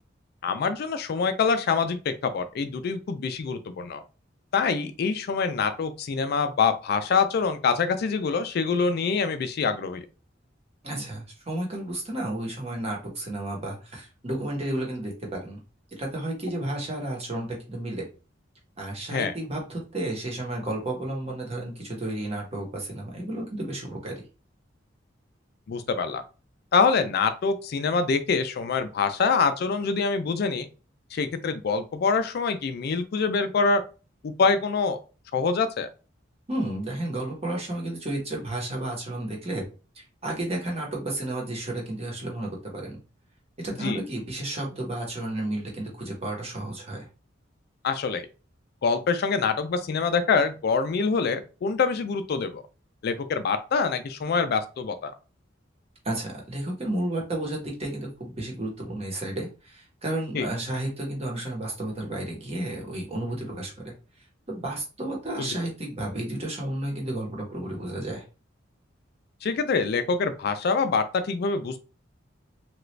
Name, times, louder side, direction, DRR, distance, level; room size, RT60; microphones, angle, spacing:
voice 1, 0.4-4.0 4.5-10.1 19.1-19.3 25.7-26.2 26.7-30.7 31.1-33.8 34.2-35.0 35.3-35.9 43.8-44.0 47.8-48.3 48.8-52.6 53.0-55.1 60.3-60.5 65.4-65.5 69.4-71.8, left 5 dB, 55° left, 9 dB, 0.4 m, -25 dB
voice 2, 10.8-15.6 16.0-18.1 18.8-24.1 36.5-39.6 39.9-43.0 43.6-47.1 56.0-63.9 64.5-68.2, right 1 dB, 35° right, -1 dB, 1.0 m, -32 dB
2.9 x 2.5 x 3.1 m, 0.34 s
head